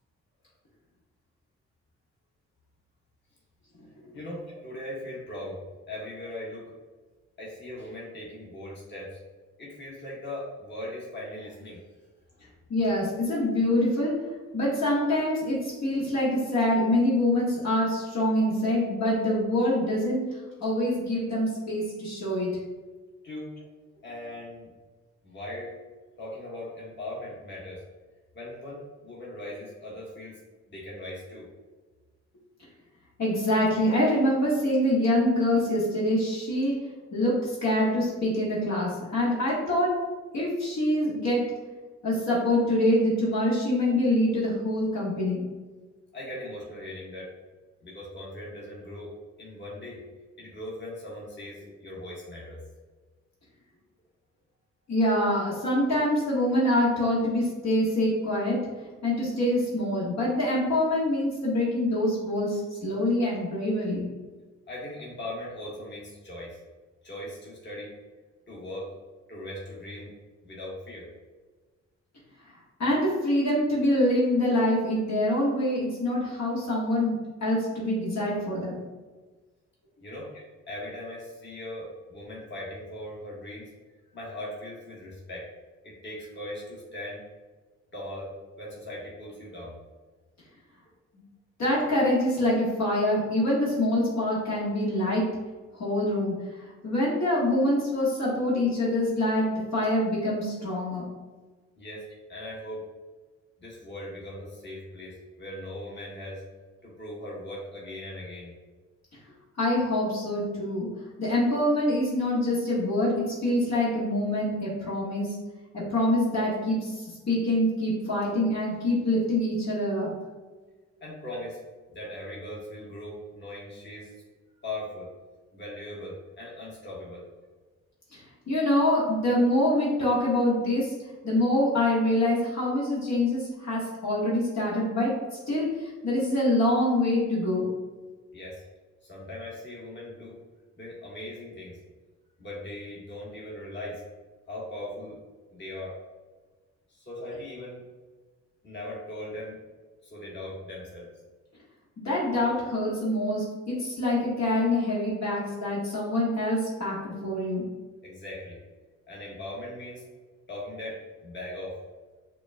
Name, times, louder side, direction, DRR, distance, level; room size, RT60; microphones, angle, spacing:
voice 1, 4.1-5.6 5.9-6.7 7.4-9.2 9.6-11.8 12.4-12.5 23.2-23.5 24.0-24.7 25.2-25.7 26.2-27.8 28.3-30.4 30.7-31.5 46.1-47.3 47.8-50.0 50.4-52.6 64.7-66.6 67.0-67.9 68.5-68.9 69.3-70.1 70.4-71.1 80.0-80.3 80.7-83.7 84.1-85.5 85.8-87.2 87.9-89.8 101.8-102.0 102.3-102.9 103.6-106.4 106.8-108.5 121.0-121.6 121.9-124.1 124.6-125.1 125.5-127.2 138.3-138.6 139.0-140.4 140.8-141.8 142.4-144.0 144.5-145.2 145.5-146.0 146.9-147.8 148.6-149.6 150.0-151.1 158.0-158.6 159.1-160.0 160.5-161.8, left 1 dB, 35° left, -5 dB, 1.5 m, -39 dB
voice 2, 12.7-14.2 14.5-22.6 33.2-36.8 37.1-40.0 40.3-41.5 42.0-45.4 54.9-58.6 59.0-64.1 72.8-77.1 77.4-78.8 91.6-95.2 95.7-96.3 96.6-101.1 109.6-110.9 111.2-115.3 115.7-120.1 128.1-130.9 131.2-135.2 135.5-137.7 152.0-157.6, left 1 dB, 60° left, -6 dB, 1.5 m, -25 dB
6.6 x 2.3 x 2.3 m, 1.3 s
hypercardioid pair, 45°, 31 cm